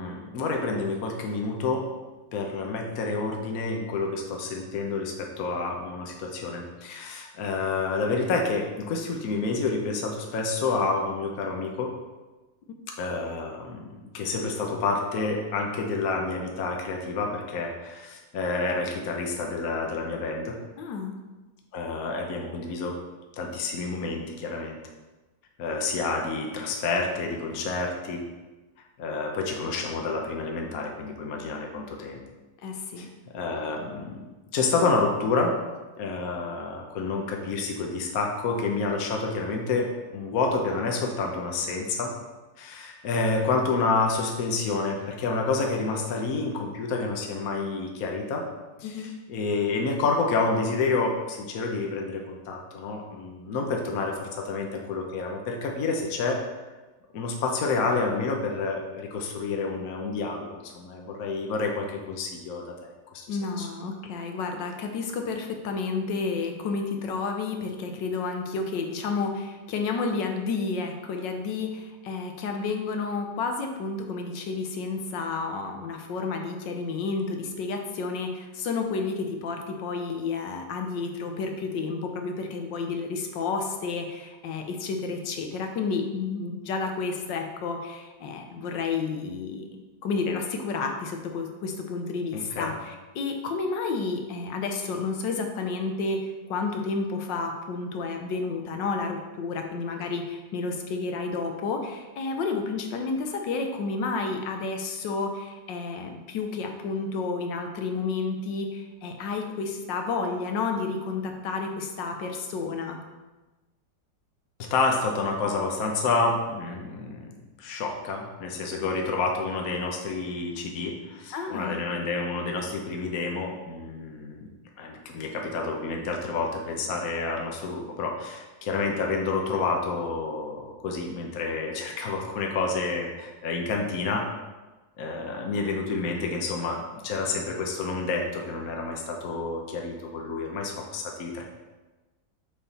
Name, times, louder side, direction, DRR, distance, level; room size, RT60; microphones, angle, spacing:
voice 1, 0.0-1.8 2.3-11.9 13.0-20.5 21.7-22.9 23.4-24.8 25.6-28.2 29.0-32.2 33.0-33.1 33.3-34.2 34.5-35.5 36.0-42.1 42.6-48.4 48.8-56.4 57.1-62.9 63.1-63.3 63.6-63.7 92.3-92.7 114.6-117.3 117.6-124.5 124.8-134.2 135.0-141.4, left 3 dB, 60° left, 1 dB, 1.3 m, -29 dB
voice 2, 20.8-21.1 32.6-33.1 48.8-49.1 63.3-89.7 90.0-113.0 121.3-121.8, left 4 dB, 85° left, 4 dB, 1.5 m, -31 dB
6.9 x 5.6 x 4.2 m, 1.2 s
omnidirectional pair, 1.9 m